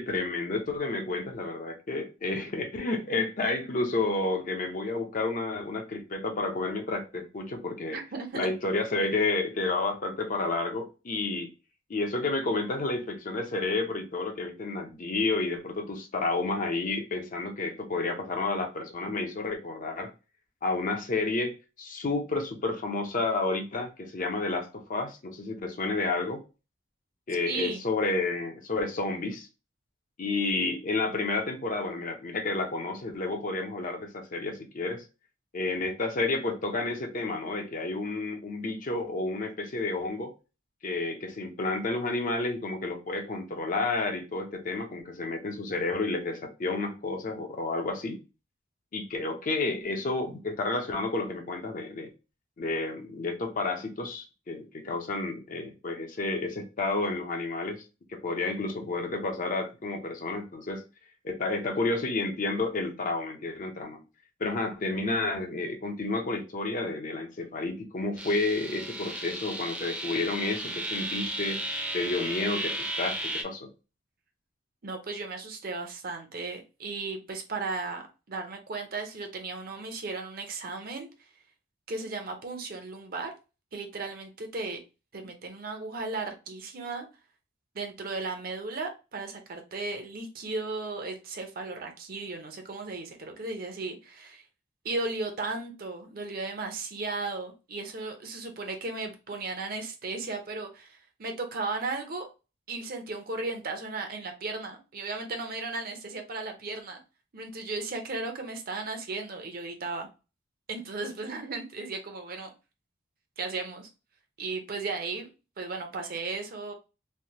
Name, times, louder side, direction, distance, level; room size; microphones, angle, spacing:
voice 1, 0.0-8.0 8.3-11.5 11.9-20.1 20.6-26.4 27.3-29.5 30.2-35.0 35.5-40.3 40.8-48.2 48.9-52.1 52.6-57.8 58.1-60.8 61.2-64.0 64.4-71.6 71.9-73.7, left 3 dB, 45° left, 0.6 m, -30 dB
voice 2, 7.9-8.5 27.5-27.8 74.8-81.1 81.9-83.4 83.7-84.8 85.1-87.1 87.7-94.4 94.8-102.3 102.7-107.0 107.3-110.1 110.7-112.5 113.4-113.9 114.4-115.3 115.6-116.7, right 3 dB, 50° right, 0.7 m, -35 dB
sound 1, 68.2-73.4, right 1 dB, 5° right, 0.6 m, -34 dB
3.3 x 2.2 x 2.7 m
head